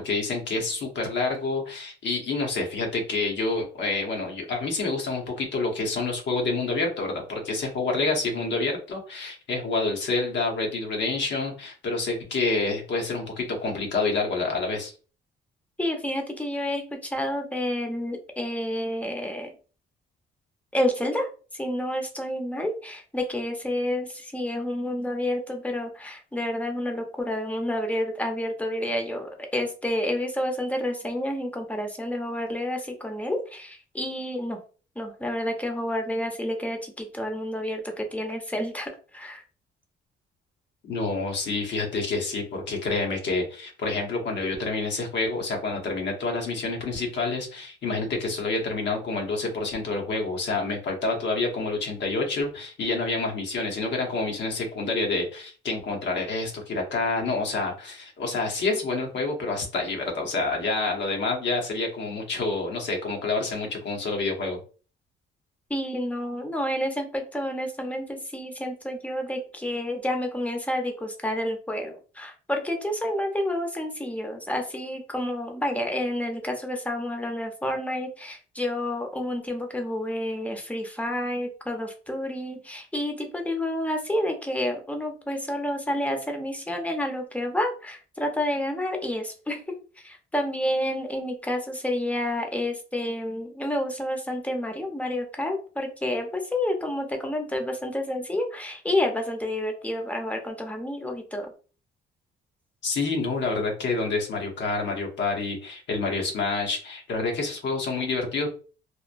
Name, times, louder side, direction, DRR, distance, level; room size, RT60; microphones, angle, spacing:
voice 1, 0.0-14.9 40.8-64.6 102.8-108.5, left 3 dB, 65° left, 1 dB, 1.0 m, -28 dB
voice 2, 15.8-19.5 20.7-34.6 35.0-39.4 65.7-89.6 90.0-101.5, left 1 dB, 5° left, 3 dB, 0.7 m, -29 dB
2.9 x 2.1 x 2.5 m, 0.38 s
cardioid pair, 90°, 20 cm